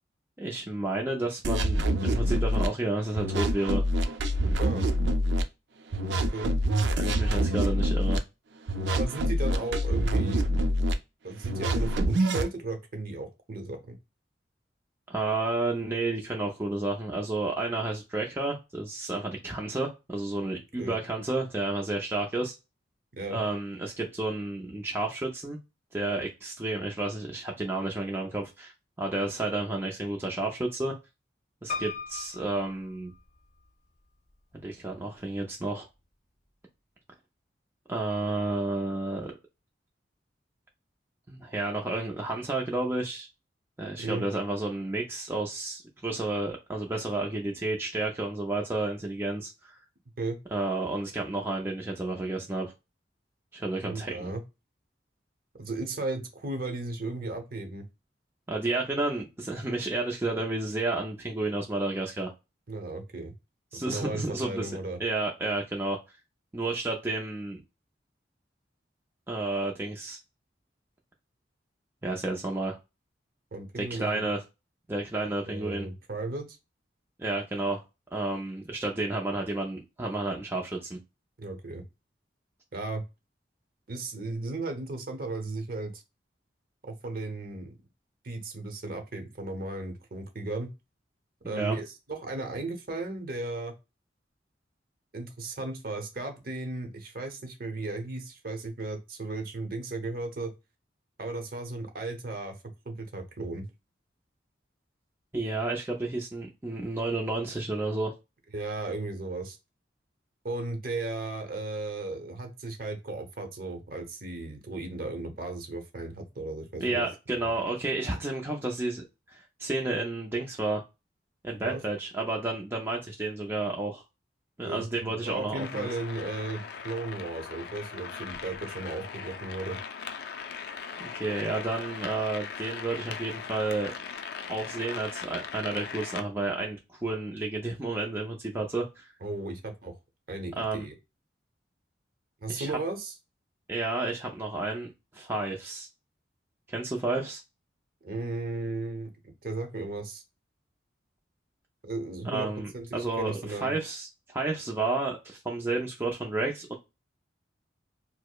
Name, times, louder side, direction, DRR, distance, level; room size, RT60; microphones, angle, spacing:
voice 1, 0.4-3.8 7.0-8.2 15.1-22.5 23.3-25.6 25.9-28.7 29.0-30.9 31.6-33.1 34.6-35.9 37.9-39.3 41.3-43.3 43.8-49.7 50.5-52.7 53.5-54.3 58.5-62.3 63.7-64.7 65.0-66.0 66.5-67.6 69.3-70.2 72.0-72.8 73.8-74.4 74.9-75.9 77.2-77.8 78.1-81.0 91.4-91.8 105.3-108.1 116.8-119.0 119.3-120.8 121.4-124.0 124.6-125.9 131.0-133.9 134.5-139.1 140.6-140.9 142.5-142.8 143.7-144.9 145.1-145.9 146.7-147.4 152.2-156.8, right 2 dB, 15° right, 0 dB, 0.5 m, -31 dB
sound 1, 1.4-2.7 3.2-5.4 5.9-8.2 8.7-10.9 11.4-12.5, equal, 75° right, 0.5 m, -26 dB
voice 2, 6.2-6.6 8.9-10.5 11.2-14.0 20.8-21.0 23.1-23.4 44.0-44.3 50.2-50.4 53.8-54.4 55.6-57.8 62.7-63.3 63.7-65.0 73.5-74.3 75.2-76.6 81.4-81.8 82.7-83.0 83.9-86.0 86.8-87.7 88.2-90.7 91.4-93.7 95.1-100.5 101.2-103.7 108.5-109.6 110.4-117.1 117.4-117.5 121.6-121.8 124.6-129.8 139.2-140.0 140.3-140.9 142.4-143.1 148.0-150.2 151.8-153.8, right 2 dB, 55° right, 5 dB, 0.8 m, -35 dB
Piano, 31.7-33.7 34.3-35.0 35.3-35.4 35.6-35.7, left 5 dB, 45° left, 0.8 m, -38 dB
sound 2, 125.6-136.2, left 6 dB, 60° left, 0.4 m, -39 dB
4.7 x 2.0 x 2.3 m, 0.25 s
head